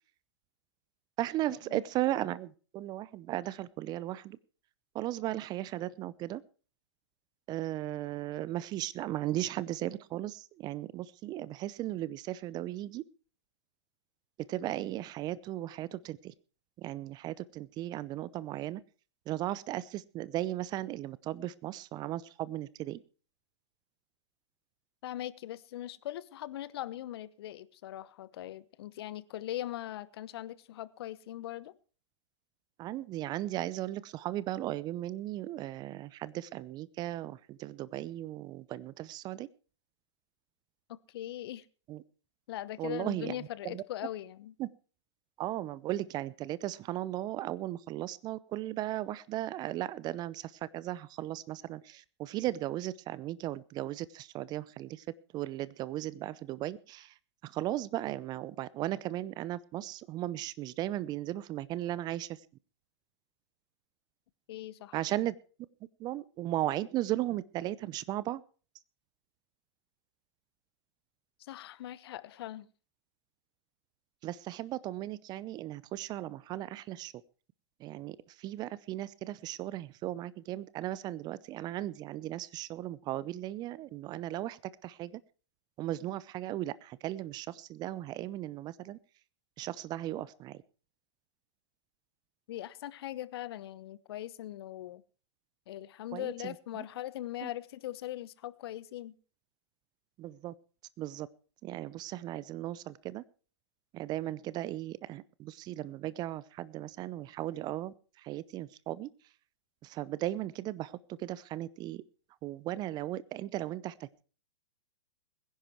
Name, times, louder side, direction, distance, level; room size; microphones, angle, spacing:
voice 1, 1.2-4.4 4.9-6.4 7.5-13.0 14.5-16.3 16.8-18.8 19.3-23.0 32.8-39.5 41.9-42.0 42.8-43.4 43.6-43.8 44.6-44.7 45.4-55.0 55.3-57.1 57.4-62.4 64.9-65.3 66.0-68.4 74.2-77.1 77.8-85.2 85.8-89.0 89.6-90.6 96.1-96.8 97.4-97.5 100.2-100.5 101.0-101.3 101.6-103.2 103.9-107.9 108.2-109.1 109.8-112.0 112.4-114.2, right 14 dB, 25° right, 0.7 m, -36 dB
voice 2, 25.0-31.7 40.9-41.6 42.5-44.5 64.5-65.0 71.4-72.7 92.5-95.0 95.7-99.1, left 13 dB, 55° left, 1.0 m, -40 dB
21.5 x 10.5 x 4.5 m
hypercardioid pair, 120°, 15 cm